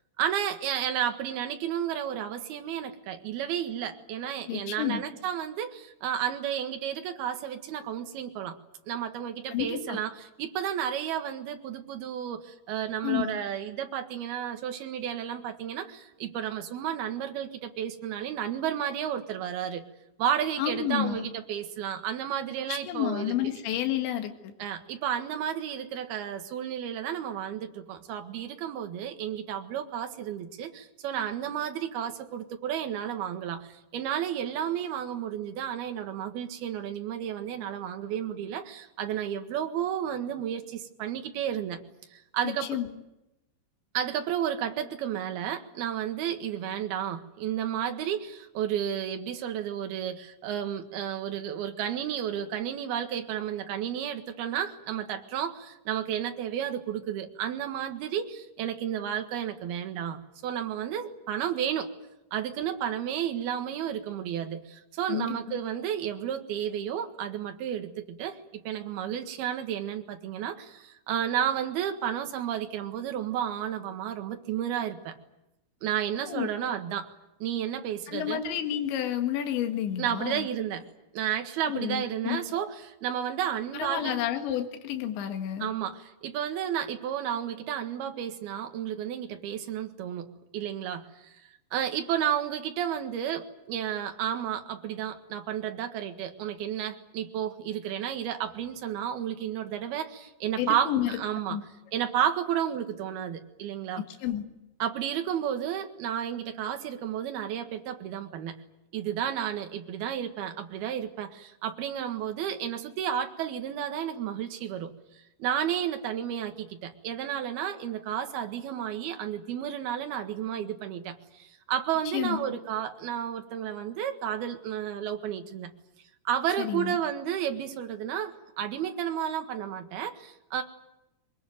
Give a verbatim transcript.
ஆனா, எ என்ன அப்படி நெனைக்கணுங்கிற ஒரு அவசியமே எனக்கு க இல்லவே இல்ல. ஏன்னா, எ நான் நிச்சயமா. நெனச்சா வந்து அ அந்த என்கிட்ட இருக்க காச வச்சு நான் கவுன்சிலிங் போலாம். நான் மத்தவங்க கிட்ட கண்டிப்பா. பேசலாம். இப்ப தான் நெறைய வந்து புது புது அ நம்மளோட ம். இத பார்த்தீங்கன்னா, சோசியல் மீடியாலலாம் பார்த்தீங்கன்னா, இப்ப நம்ம சும்மா நண்பர்கள் கிட்ட பேசணும்னாலே, நண்பர் மாரியே ஒருத்தர் வராரு. வாடகைக்கு எடுத்து ஆமாங்க. அவங்க கிட்ட பேசலாம். அந்த மாதிரியெல்லாம் இப்போ நிச்சயமா. அந்த இருக்கு. மாரி செயலிலாம் இருக்கு. அ இப்ப அந்த மாதிரி இருக்கிற க சூழ்நிலையில தான் நம்ம வாழ்ந்துட்டுருக்கோம். ஸோ அப்படி இருக்கும்போது, என்கிட்ட அவ்ளோ காசு இருந்துச்சு. ஸோ நான் அந்த மாதிரி காச குடுத்து கூட என்னால வாங்கலாம். என்னால எல்லாமே வாங்க முடிஞ்சது. ஆனா என்னோட மகிழ்ச்சி, என்னோட நிம்மதிய வந்து என்னால வாங்கவே முடியல. அத நான் எவ்வளவோ வந்து முயற்சி ஸ் பண்ணிக்கிட்டே இருந்தேன். அதுக்கப்புறம் நிச்சயமா. அதுக்கப்புறம் ஒரு கட்டத்துக்கு மேல, நான் வந்து இது வேண்டாம். இந்த மாதிரி ஒரு எப்படி சொல்றது? ஒரு அம் அ ஒரு ஒரு கணினி ஒரு கணினி வாழ்க்கை இப்ப நம்ம இந்த கணினியே எடுத்துட்டோம்னா, நம்ம தட்டுறோம். நமக்கு என்ன தேவையோ அது குடுக்குது. அந்த மாதிரி எனக்கு இந்த வாழ்க்கை எனக்கு வேண்டாம். ஸோ நம்ம வந்து பணம் வேணும். அதுக்குன்னு பணமே இல்லாமயும் இருக்க முடியாது. ஸோ கண்டிப்பா. நமக்கு வந்து எவ்ளோ தேவையோ அது மட்டும் எடுத்துக்கிட்டு, இப்ப எனக்கு மகிழ்ச்சியானது என்னன்னு பார்த்தீங்கன்னா, அ நான் வந்து பணம் சம்பாதிக்கிறம்போது ரொம்ப ஆணவமா, ரொம்ப திமிரா இருப்பேன். நான் என்ன ஓ! சொல்றேனோ அதான். நீ என்ன அந்த பேசுறது? மாதிரி நீங்க முன்னாடி நான் இருந்தீங்களா? அப்படிதான் இருந்தேன். நான் ஆக்சுவலா ஓ! அப்படிதான் இருந்தேன். ஸோ நம்ம வந்து அன்பால பரவால்ல. அத அழகா ஒத்துக்கிறீங்க பாருங்க. ஆமா. இப்ப வந்து நான் இப்போ நான் உங்ககிட்ட அன்பா பேசினா, உங்களுக்கு வந்து என்கிட்ட பேசணும்னு தோணும். இல்லைங்களா? அ இப்போ நான் உங்ககிட்ட வந்து எ ஆமா, அப்படிதான். நான் பண்றது தான் கரெக்ட்டு. உனக்கு என்ன? நீ போ. இருக்கிறேன்னா இரு. அப்படின்னு சொன்னா, உங்களுக்கு இன்னொரு தடவ என்ன வெறுப்பு பாக் உணர ஆமா. ஆரம்பிச்சுரும். என்ன பார்க்க கூட உங்களுக்கு தோணாது. இல்லைங்களா? நிச்சயமா. அப்படி இருக்கும்போது, நான் என்கிட்ட காசு இருக்கும்போது நெறைய பேர்ட்ட அப்படிதான் பண்ணேன். இதுதான் நானு. இப்படிதான் இருப்பேன். அப்படிதான் இருப்பேன். அப்படிங்கம்போது, என்ன சுத்தி ஆட்கள் இருந்தா தான் எனக்கு மகிழ்ச்சி வரும். நானே என்ன தனிமையாக்கிக்கிட்டேன். எதனாலனா, இந்த காசு அதிகமாயி, அந்த திமிருனால நான் அதிகமா இது பண்ணிட்டேன். அப்ப வந்து நிச்சயமா. நான் ஒரு கா நான் ஒருத்தங்கள வந்து காதல் அ லவ் பண்ணிட்டு இருந்தேன். அவர கூட சரிங்க. வந்து எப்படி சொல்றதுன்னா, அடிமைத்தனமாலாம் பண்ண மாட்டேன். அ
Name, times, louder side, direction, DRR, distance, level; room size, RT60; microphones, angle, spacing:
voice 1, 0.2-8.6 8.9-19.8 20.2-23.3 24.6-41.8 42.1-42.7 43.9-61.9 62.3-68.4 68.6-75.1 75.8-77.1 77.4-78.4 80.0-80.8 81.1-84.2 85.6-91.4 91.7-101.6 101.9-104.0 104.8-108.5 108.9-114.9 115.4-125.7 126.2-130.6, right 9 dB, 60° right, 6 dB, 3.3 m, -32 dB
voice 2, 4.5-5.0 9.5-10.0 13.0-13.4 20.6-21.3 22.7-24.5 42.4-42.9 65.1-65.6 76.3-76.5 78.1-80.5 81.7-82.7 83.7-85.7 100.6-101.1 101.5-101.6 104.0-104.4 122.1-122.4 126.6-127.0, left 11 dB, 70° left, 5 dB, 4.1 m, -30 dB
23.5 x 22.0 x 9.4 m, 0.90 s
omnidirectional pair, 5.5 m